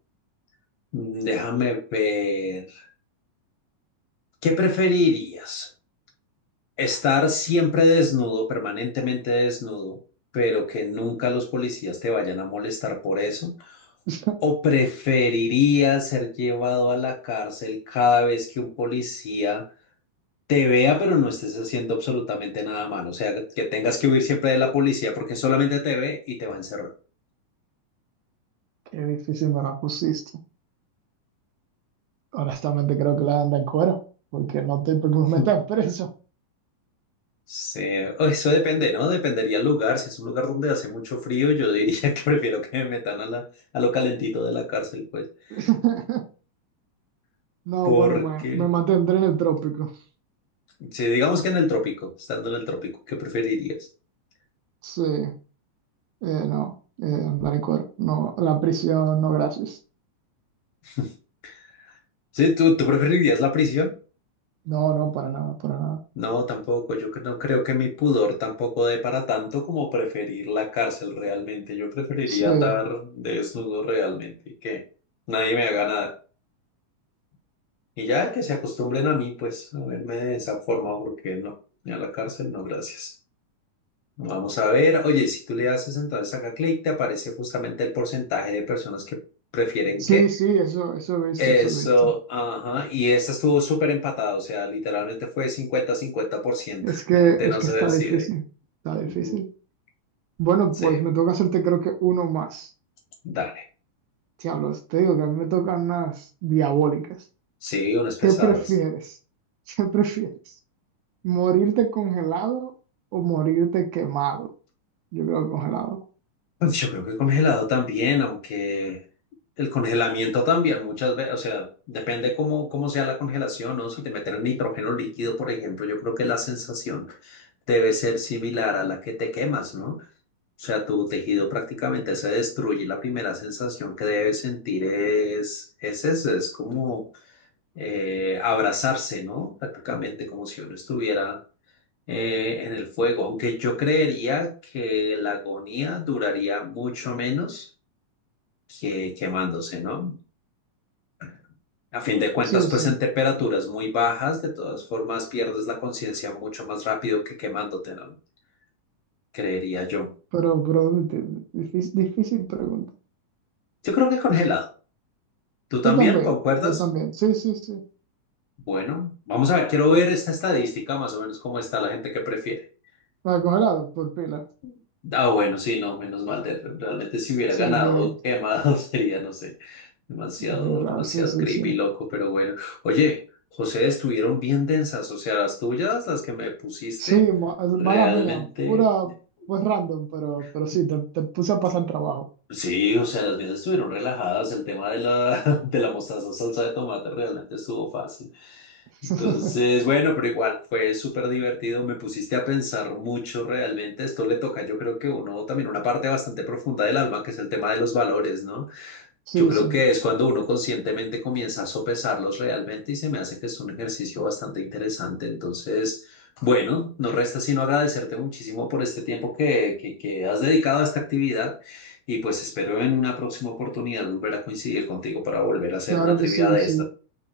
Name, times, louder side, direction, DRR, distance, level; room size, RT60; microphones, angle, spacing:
voice 1, 0.9-2.9 4.4-5.7 6.8-10.0 10.3-13.8 14.4-19.6 20.5-26.9 35.4-35.5 37.5-43.4 43.7-45.6 47.9-48.7 50.8-53.8 60.8-61.1 61.4-61.7 62.3-63.9 66.2-74.3 74.6-74.8 75.3-76.1 78.0-81.6 81.9-83.2 84.2-89.2 89.5-90.2 91.4-98.2 99.0-99.4 100.8-101.0 103.3-103.6 107.6-108.6 116.6-119.0 119.6-130.0 130.6-137.1 137.8-141.4 142.1-147.7 148.7-150.2 151.2-151.3 151.9-158.1 159.3-160.1 163.8-164.7 165.7-166.8 168.7-172.6 174.6-174.8 175.0-183.2 183.6-187.2 187.8-188.8 190.4-190.5 192.5-198.8 199.2-209.1 209.4-226.8, left 3 dB, 70° left, 3 dB, 1.8 m, -25 dB
voice 2, 14.1-14.4 28.9-30.2 32.3-34.0 34.3-36.1 45.5-46.2 47.7-49.9 54.8-55.3 56.2-56.7 57.0-59.8 64.7-66.0 72.3-72.8 90.0-92.1 96.8-98.4 98.9-99.5 100.4-102.7 104.4-107.1 108.2-109.2 109.7-110.3 111.2-112.7 113.1-114.5 115.1-116.0 152.5-152.9 160.3-162.9 165.8-166.3 166.6-167.8 173.3-174.4 177.6-178.1 180.5-181.7 187.0-189.1 189.5-192.2 199.0-199.5 209.3-209.8 225.9-226.8, right 9 dB, 80° right, 5 dB, 1.9 m, -23 dB
4.6 x 4.0 x 2.8 m, 0.35 s
omnidirectional pair, 3.7 m